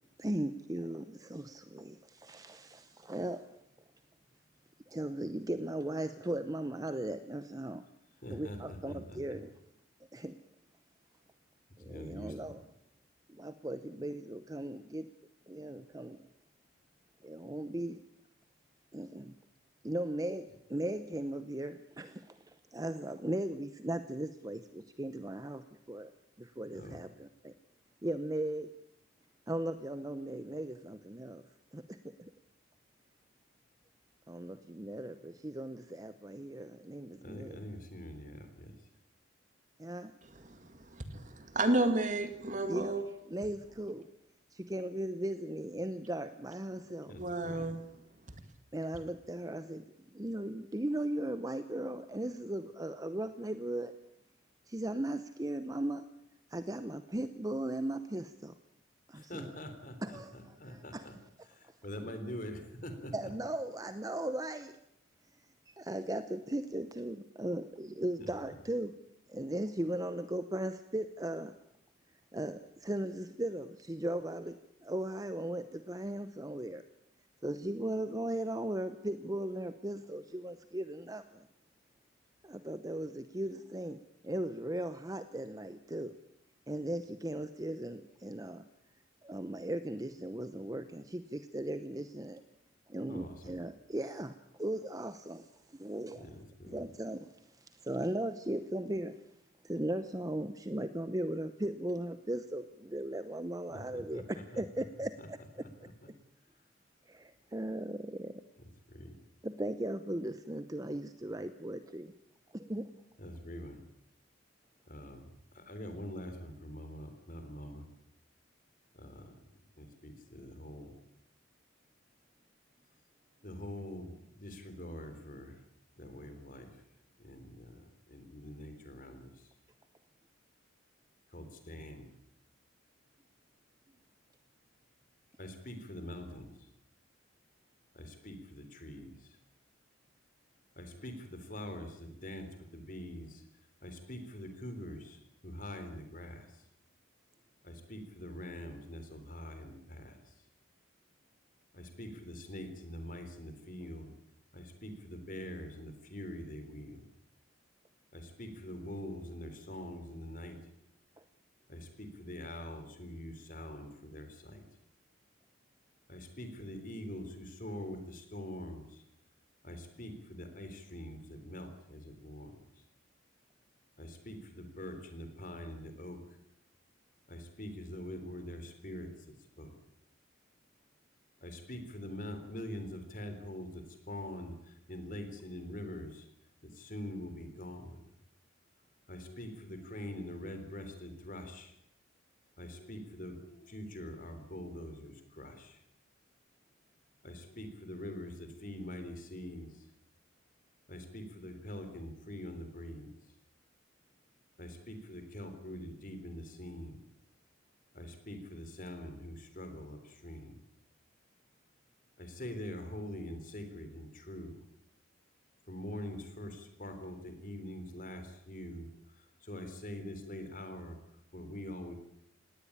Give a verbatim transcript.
Thank you. So sweet. Well, tell her you get my wise poet mama out of that nursing home. We all come up here. You don't know. My poetry babies will come get, you know, come. It won't be. Mm-mm. You know, Meg, Meg came up here. I was like, Meg, not to this place, but she came to my house before before this uh-huh. happened. Like, yeah, Meg. I don't know if y'all know Meg. Meg is something else. I don't know if you met her, but she's on this app right here. Her name is I Meg. Think, I think I've seen her in the app, yes. Yeah? I know Meg, my yeah, mom. Meg's cool. She came up here to visit me in the dark by herself. That's wow. Cool. And I looked at her, I said, you know, do you know you're a white girl? And this is a, a, a rough neighborhood? She said, I'm not scared, Mama. I got my pit bull and my pistol. I said, well, that might do it. I know, I know, right? I got the picture, too. Uh, it was dark, too. And then she went on to go find spit, uh, uh, Senator Spittle. She drove out of Ohio and went to find him somewhere. So she wanted to go ahead on with her pit bull and her pistol. She wasn't scared of nothing. I thought that was the cutest thing. And it was real hot that night, too. And then she came upstairs and, and uh, um, my air conditioner wasn't working. She fixed that air conditioner. And, awesome. and, uh, yeah, it was awesome. Yeah. So I'm telling you. So I know if she'd come here to the nurse home, she might come here with her pit bull and her pistol. They'll let my mama out of there. Oh, yeah. That's great. But thank y'all for listening to. I used to write poetry. That's a great one. Uh, I got one last one for Mama, not Mama. Uh, it speaks to the whole, the whole disregard for that way of life and, uh, and the nature around us. It's called Stain. I speak for the mountains. I speak for the trees. I speak for the flowers that dance with the bees. I speak for the cougars who hide in the grass. I speak for the rams nestled high in the pass. I speak for the snakes and the mice in the field. I speak for the bears and the fury they wield. I speak for the wolves and their songs in the night. I speak for the owls who use sound for their sight. I speak for the eagles who soar with the storms. I speak for the ice streams that melt as it warms. I speak for the birch and the pine and the oak. I speak as though it were their spirits that spoke. I speak for the millions of tadpoles that spawn in lakes and in rivers that soon will be gone. I speak for the crane and the red-breasted thrush. I speak for the future our bulldozers crush. I speak for the rivers that feed mighty seas. I speak for the pelican free on the breeze. I speak for the kelp rooted deep in the seam. I speak for the salmon who struggle upstream. I say they are holy and sacred and true. From morning's first sparkle to evening's last hue, so I say this late hour what we all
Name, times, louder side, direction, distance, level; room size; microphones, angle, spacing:
voice 1, 0.2-3.5 4.9-7.8 8.3-9.5 10.1-10.4 11.8-12.6 13.3-15.1 15.5-16.2 17.2-18.0 18.9-19.3 19.8-26.1 26.4-27.5 28.0-28.7 29.5-31.4 31.7-32.3 34.3-37.6 39.8-40.1 42.7-43.0 43.3-44.1 44.5-47.1 48.7-53.9 54.7-56.0 56.5-58.5 59.1-59.5 60.0-60.3 60.7-61.1 63.1-64.7 65.7-68.9 69.3-71.5 72.3-76.8 77.4-81.5 82.4-86.1 86.7-88.6 89.2-92.4 92.9-96.3 96.7-99.2 99.6-105.6 107.1-108.4 109.4-112.1 112.5-112.9 161.2-161.3, right 1 dB, 20° right, 0.8 m, -38 dB
voice 2, 8.2-9.4 11.8-12.5 26.7-27.0 37.2-38.9 47.1-47.7 59.1-61.2 61.5-63.3 68.2-68.5 93.1-93.6 96.1-96.8 103.7-104.8 105.2-105.3 105.6-106.1 108.6-109.1 113.2-113.8 114.9-117.9 118.9-119.4 119.8-121.0 123.4-125.6 126.0-126.8 127.2-129.5 131.3-132.1 135.4-136.7 137.9-139.4 140.7-143.4 143.8-146.7 147.6-150.4 151.7-154.1 154.5-157.0 158.1-160.6 161.7-164.7 166.1-169.0 169.6-172.9 174.0-176.4 177.3-179.7 181.4-186.3 186.6-188.1 189.1-191.7 192.6-195.8 197.2-199.9 200.9-203.1 204.6-207.0 207.9-210.6 212.2-214.6 215.7-221.9, left 1 dB, 45° left, 3.6 m, -45 dB
voice 3, 40.5-43.0 47.2-47.8, right 2 dB, 40° right, 2.1 m, -32 dB
18.5 x 18.5 x 8.8 m
head